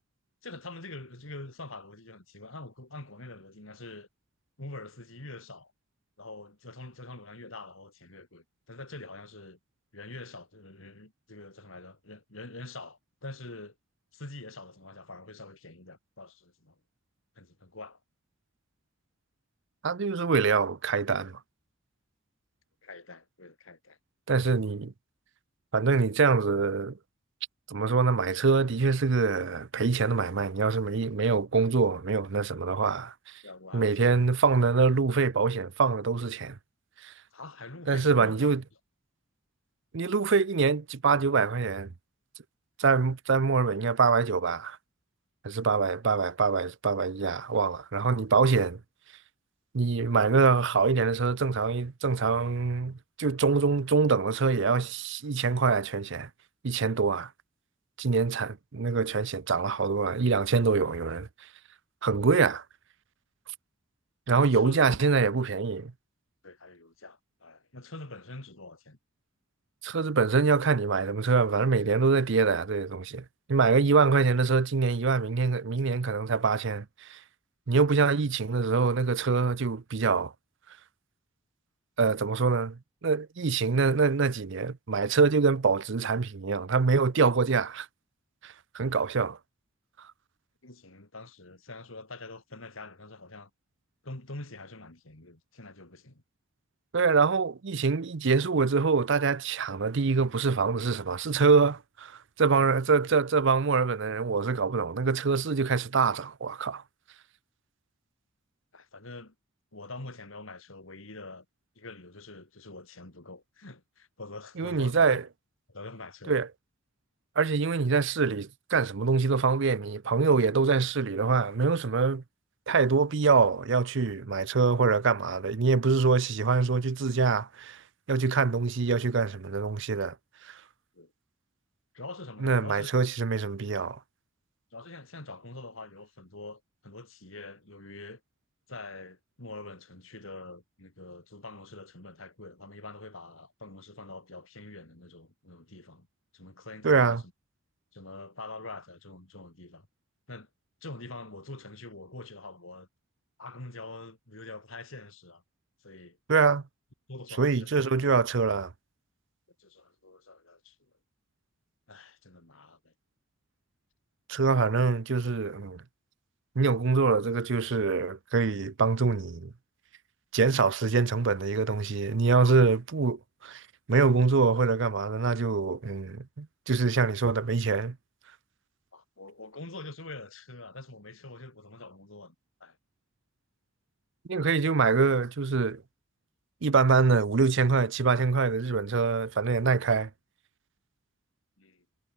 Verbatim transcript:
这个他们这个这个算法逻辑就很奇怪。按我国按国内的逻辑，应该是 Uber 司机越少，然后交通交通流量越大，然后钱越贵。但是在这里好像是人越少，就是人这个叫什么来着？人人人少，但是司机也少的情况下，反而会稍微便宜点，不知道是什么，很很怪。他就是为了要开单嘛。开单，为了开单。但是你，反正你这样子，怎么说呢？买车的确是个赔钱的买卖。你要是没没有工作，没有那什么的话，每天放的那路费、保险放的都是钱。啊，还路费？但是吧，你就你路费一年几八九百块钱，在在墨尔本应该八百九吧，还是八百八百八百八百一啊？忘了。然后你保险，你买个好一点的车，正常一正常就中中中等的车也要一千块啊，全险一千多啊。今年产那个全险涨了好多啊，一两千都有，有人很贵啊。然后油价现在也不便宜。对，还有油价。哎，那车子本身值多少钱？车子本身要看你买什么车，反正每年都在跌的呀，这些东西。你买个一万块钱的车，今年一万，明天可明年可能才八千。你又不像疫情的时候，那个车就比较，呃，怎么说呢？那疫情那那那几年买车就跟保值产品一样，它没有掉过价，很搞笑。疫情当时虽然说大家都分在家里，但是好像东东西还是蛮便宜的，现在就不行了。对，然后疫情一结束了之后，大家抢的第一个不是房子是什么？是车。这帮人，这这这帮墨尔本的人，我是搞不懂，那个车市就开始大涨，我靠！反正我到目前没有买车，唯一的一个理由就是就是我钱不够，否则因为你在买车对，而且因为你在市里干什么东西都方便，你朋友也都在市里的话，没有什么太多必要要去买车或者干嘛的。你也不是说喜欢说去自驾，要去看东西，要去干什么的东西的。主要是什么？那买车其实没什么必要。主要是现在现在找工作的话，有很多很多企业由于在墨尔本城区的那个租办公室的成本太贵了，他们一般都会把办公室放到比较偏远的那种那种地方，什么 Clayton 对啊，什么 Ballarat 这种这种地方。那这种地方我住城区，我过去的话，我搭公交有点不太现实啊，所以对啊，所以这时候就要车了。这时候多多少少要车，哎，真的麻烦。车反正就是嗯。你有工作了，这个就是可以帮助你减少时间成本的一个东西。你要是不没有工作或者干嘛的，那就嗯，就是像你说的没钱。我我工作就是为了车啊，但是我没车，我就我怎么找工作呢？哎，你可以就买个就是一般般的五六千块、七八千块的日本车，反正也耐开。嗯，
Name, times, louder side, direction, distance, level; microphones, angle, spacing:
voice 1, 0.4-4.1 4.6-5.7 6.2-9.6 9.9-13.7 14.1-16.8 17.4-18.0 22.8-24.0 33.4-34.1 37.3-38.5 58.1-58.2 64.4-64.8 65.2-65.3 66.4-69.0 90.6-93.5 94.0-96.2 108.7-109.3 109.7-111.4 111.7-115.2 115.7-116.4 130.9-131.1 131.9-132.9 134.7-138.2 138.7-146.1 146.3-147.2 147.9-149.9 150.3-150.5 150.8-152.9 153.4-155.4 155.8-156.2 157.1-158.2 159.6-160.7 161.9-162.9 178.9-182.3 182.6-182.8 191.6-191.8, left 2 dB, 70° left, 3.2 m, -45 dB
voice 2, 19.8-21.4 24.3-24.9 25.7-26.9 27.7-33.1 33.7-36.6 37.0-37.1 37.9-38.6 39.9-41.9 42.8-44.8 45.4-48.8 49.7-56.3 56.6-57.3 58.0-61.3 62.0-62.6 64.3-65.9 69.8-77.2 77.7-80.3 82.0-87.9 88.4-89.4 96.9-102.1 102.4-106.8 114.6-115.2 116.3-116.5 117.4-122.2 122.7-127.8 128.1-130.2 130.5-130.6 132.4-134.0 146.8-147.2 156.3-156.6 157.4-158.7 164.3-165.8 166.6-169.5 170.3-173.6 173.9-178.0 184.3-185.8 186.6-190.1, right 4 dB, 60° right, 0.6 m, -25 dB
head